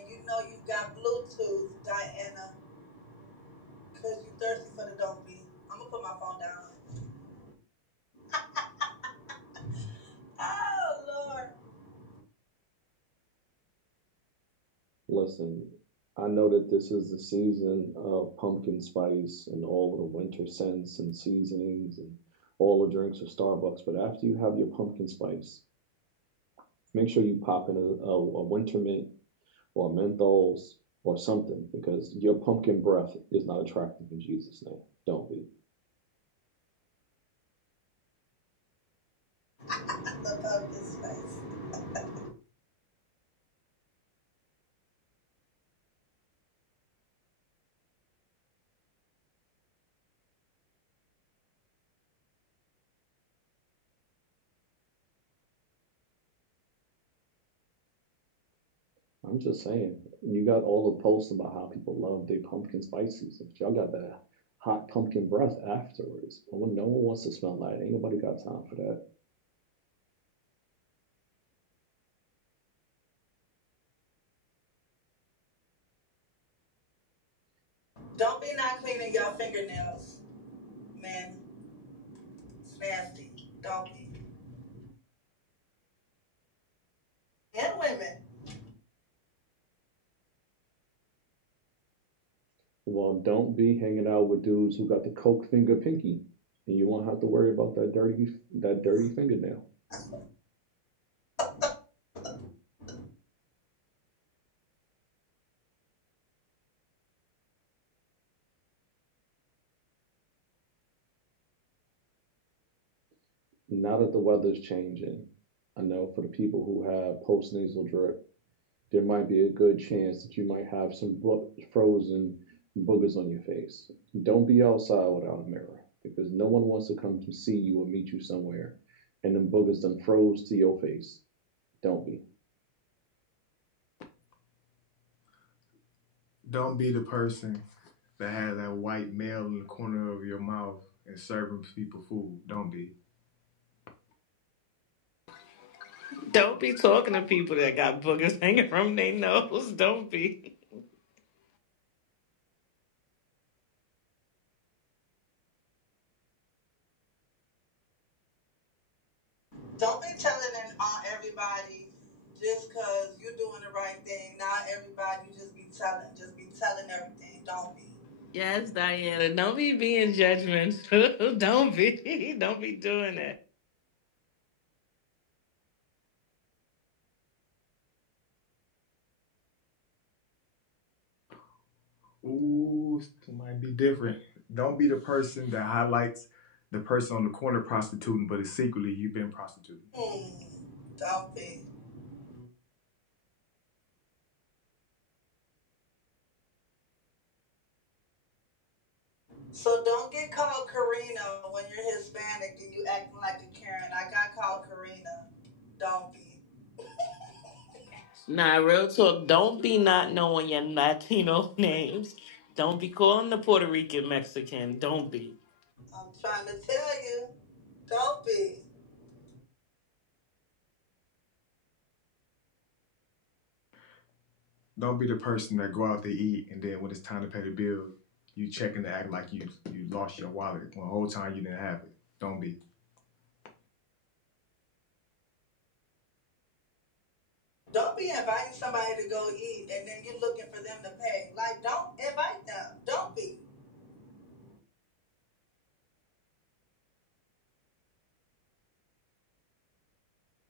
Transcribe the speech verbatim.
You know you got Bluetooth, Diana, because you thirsty for the don't be. I'm going to put my phone down. Oh, Lord. Listen, I know that this is the season of pumpkin spice and all of the winter scents and seasonings and all the drinks of Starbucks, but after you have your pumpkin spice, make sure you pop in a, a, a winter mint or menthols or something, because your pumpkin breath is not attractive in Jesus' name. Don't be. The pumpkin spice. I'm just saying, you got all the posts about how people love their pumpkin spices. If y'all got that hot pumpkin breath afterwards, no one, no one wants to smell that. Ain't nobody got time for that. Don't be not cleaning your fingernails, man. It's nasty. Don't be. And women. Well, don't be hanging out with dudes who got the coke finger pinky, and you won't have to worry about that dirty that dirty fingernail. Now that the weather's changing, I know for the people who have post-nasal drip, there might be a good chance that you might have some frozen boogers on your face. Don't be outside without a mirror, because no one wants to come to see you or meet you somewhere and them boogers done froze to your face. Don't be. Don't be the person that has that white male in the corner of your mouth and serving people food. Don't be. Don't be talking to people that got boogers hanging from their nose. Don't be. Don't be telling on everybody just because you're doing the right thing. Not everybody you just be telling. Just be telling everything. Don't be. Yes, Diana. Don't be being judgmental. Don't be. Don't be doing that. Ooh, it might be different. Don't be the person that highlights the person on the corner prostituting, but it's secretly you've been prostituting. Mm, don't be. So don't get called Karina when you're Hispanic and you acting like a Karen. I got called Karina. Don't be. Nah, real talk. Don't be not knowing your Latino names. Don't be calling the Puerto Rican Mexican. Don't be. I'm trying to tell you. Don't be. Don't be the person that go out to eat and then when it's time to pay the bill, you checking to act like you you lost your wallet when the whole time you didn't have it. Don't be. Don't be inviting somebody to go eat and then you're looking for them to pay. Like, don't invite them. Don't be.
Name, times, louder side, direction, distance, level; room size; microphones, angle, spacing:
voice 1, 0.0-7.5 8.2-12.2 39.6-42.3 78.0-84.9 87.5-88.7 99.9-100.2 101.4-101.7 102.1-102.5 102.8-103.0 159.5-169.2 189.9-192.5 199.3-208.0 215.8-219.4 237.7-244.5, left 2 dB, 35° left, 1.7 m, -35 dB
voice 2, 15.1-15.7 16.2-22.1 22.6-25.6 26.9-29.1 29.8-30.7 31.0-34.8 35.1-35.4 59.2-63.3 63.6-64.2 64.6-66.2 66.5-69.0 92.9-96.2 96.7-99.6 113.7-115.2 115.8-118.2 118.9-122.3 122.8-123.9 124.1-125.8 126.2-128.7 129.2-131.2 131.8-132.2, right 5 dB, 75° right, 1.2 m, -28 dB
voice 3, 136.5-137.9 138.2-140.8 141.1-142.9 181.3-181.5 182.2-189.8 223.7-224.0 224.8-227.9 228.4-231.8 232.2-232.5, left 5 dB, 70° left, 1.2 m, -32 dB
voice 4, 145.9-150.3 150.7-150.8 168.3-173.3 207.9-208.0 208.3-215.3, left 9 dB, 85° left, 1.5 m, -26 dB
4.0 x 2.9 x 4.2 m
omnidirectional pair, 2.3 m